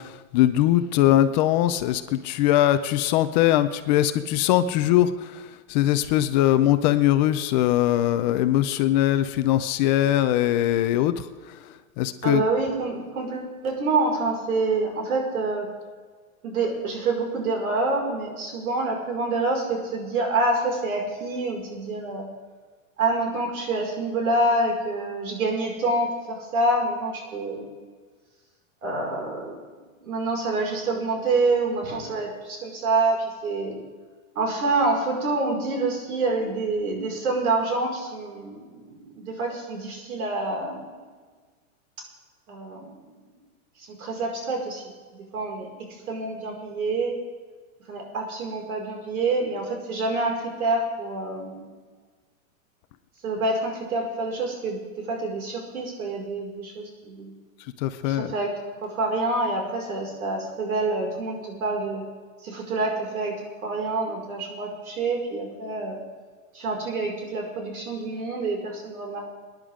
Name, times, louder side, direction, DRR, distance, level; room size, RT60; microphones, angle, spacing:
voice 1, 0.0-12.5 57.8-58.3, left 13 dB, 35° left, 11 dB, 0.6 m, -21 dB
voice 2, 12.2-15.7 16.4-22.3 23.0-27.6 28.8-33.8 34.4-40.9 42.5-43.0 43.8-44.8 45.1-45.7 46.1-47.1 47.9-51.7 53.2-54.8 55.1-57.3 58.1-58.5 58.8-62.0 62.4-63.3 63.6-66.0 66.5-69.2, right 2 dB, 90° right, 0 dB, 5.4 m, -27 dB
22.0 x 10.5 x 3.7 m, 1.5 s
supercardioid pair, 150°, 42 cm